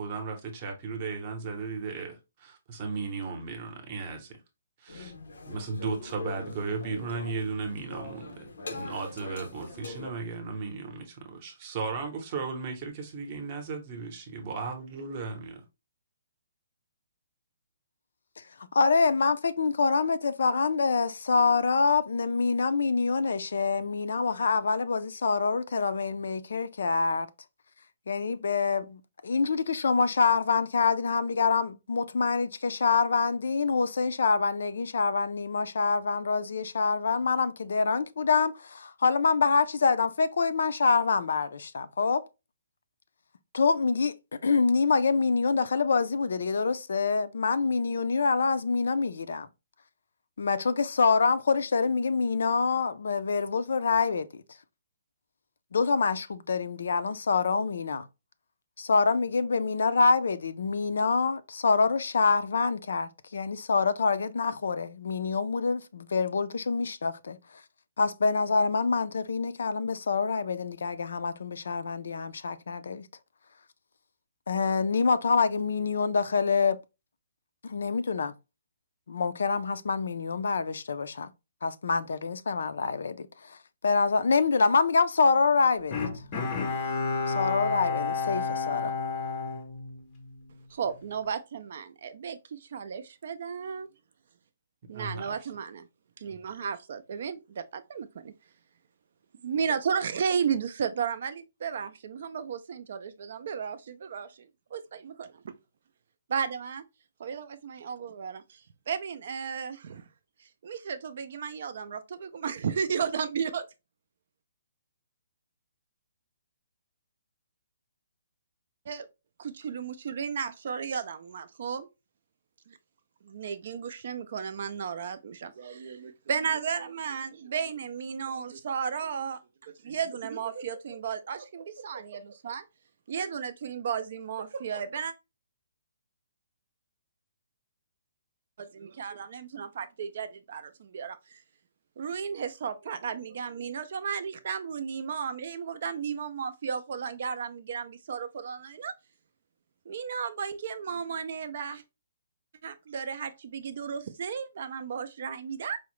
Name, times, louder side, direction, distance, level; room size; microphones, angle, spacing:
voice 1, 0.0-4.4 4.8-5.1 5.5-15.6 94.9-95.5, right 4 dB, 25° right, 0.7 m, -35 dB
sound 1, 4.9-10.1, left 3 dB, 90° left, 0.7 m, -42 dB
voice 2, 18.7-27.3 28.1-42.2 43.5-49.5 50.4-54.4 55.7-58.1 58.8-67.4 68.0-73.1 74.5-76.8 77.6-78.3 79.1-81.3 81.6-83.6 83.8-86.1 87.3-88.9, left 4 dB, 65° left, 0.4 m, -26 dB
Bowed string instrument, 85.9-90.4 90.9-91.0, left 4 dB, 20° left, 0.5 m, -31 dB
voice 3, 90.7-93.9 94.9-95.8 96.2-98.3 99.4-104.3 104.7-105.5 106.3-106.8 107.2-108.4 108.9-110.0 110.6-113.7 118.9-119.1 119.4-121.9 122.7-122.8 123.2-132.6 133.1-135.1 138.6-141.2 142.0-148.9 149.9-151.8 152.6-155.8, right 7 dB, 40° right, 0.3 m, -34 dB
4.7 x 2.1 x 3.0 m
hypercardioid pair, 180°, 0 cm